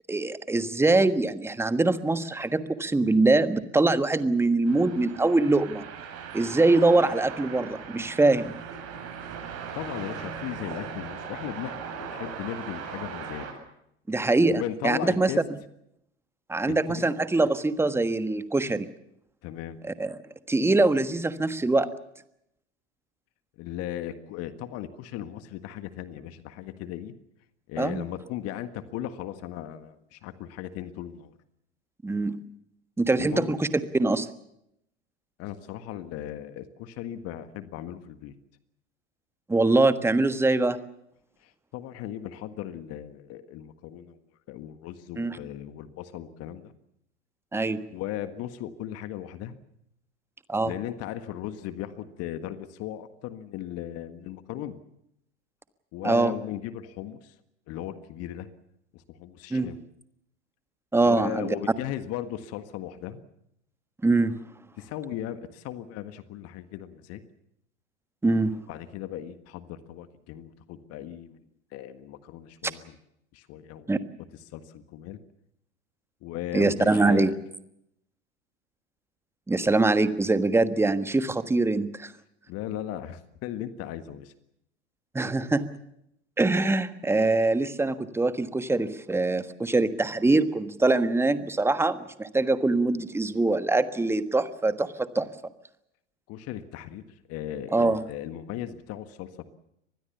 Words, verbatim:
إيه، ازاي يعني احنا عندنا في مصر حاجات اقسم بالله بتطلع الواحد من المود من اول لقمة. ازاي يدور على اكل بره؟ مش فاهم. طبعا يا باشا في زي الاكل المصري احنا بنحب نخدم الحاجه بمزاج دي حقيقة. يعني وبنطلع عندك الاسم. مثلا عندك الكشري. مثلا أكلة بسيطة زي الكشري، تمام. آه، تقيلة ولذيذة في نفس الوقت. ال- طبعا الكشري المصري ده حاجه تانية يا باشا، ده حاجه كده ايه. آه، اه. لما تكون جعان تاكلها خلاص، انا أنا مش هاكل حاجه تاني طول النهار. مم. انت بتحب تاكل وبرضه كشري فين اصلا؟ انا بصراحه ال- الكشري بحب اعمله في البيت. والله بتعمله ازاي بقى؟ طبعا احنا ايه بنحضر ال- المكرونه والرز و- مم. والبصل والكلام ده، ايوه. وبنسلق كل حاجه لوحدها. لان اه. انت عارف الرز بياخد درجه سوا اكتر من ال- من المكرونه. و- اه. وبنجيب الحمص اللي هو الكبير ده، اسمه حمص الشام. مم. اه. و- عج- وبتجهز برضو الصلصه لوحدها. مم. تسوي يا- تسوي بقى يا باشا كل حاجه كده بمزاج. مم. بعد كده بقى ايه تحضر طبقك الجميل، وتاخد بقى ايه من آه، من المكرونه شويه ومن شويه وشويه الصلصه الجمال. و- يا سلام وتاخد بقى. عليك. يا سلام عليك زي بجد، يعني شيف خطير انت. لا لا لا اللي انت عايزه يا باشا. آه لسه انا كنت واكل كشري في في كشري التحرير، كنت طالع من هناك بصراحة مش محتاج اكل لمدة اسبوع، الاكل تحفة تحفة تحفة. كشري التحرير آه، ال- اه. المميز بتاعه الصلصه.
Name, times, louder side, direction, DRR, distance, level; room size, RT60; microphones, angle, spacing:
voice 1, 0.1-5.8 6.3-8.5 14.1-15.3 16.5-18.9 20.0-20.2 20.5-21.9 27.8-28.0 32.0-32.4 33.0-33.7 33.9-34.3 39.5-40.8 45.2-45.4 47.5-47.8 50.5-50.7 56.0-56.3 59.5-59.7 60.9-61.5 64.0-64.4 68.2-68.6 73.9-74.0 76.5-77.3 79.5-82.1 85.1-85.6 86.4-95.3 97.7-98.0, right 2 dB, 5° right, 12 dB, 1.3 m, -23 dB
sound 1, 4.7-13.5, right 6 dB, 45° right, 7.5 m, -39 dB
voice 2, 9.4-13.5 14.5-15.4 16.7-17.0 19.4-19.8 23.6-27.1 27.7-31.3 33.2-33.5 35.4-38.3 41.4-44.2 44.5-46.7 47.9-49.6 50.6-54.8 55.9-57.3 57.7-58.5 58.9-59.8 61.0-63.2 64.8-67.2 68.7-71.4 71.7-72.9 73.3-73.9 74.5-75.2 76.2-77.3 82.5-84.3 96.3-99.5, left 12 dB, 45° left, 11 dB, 1.7 m, -37 dB
24.5 x 20.5 x 7.1 m, 0.78 s
figure-of-eight pair, 85°, 35 cm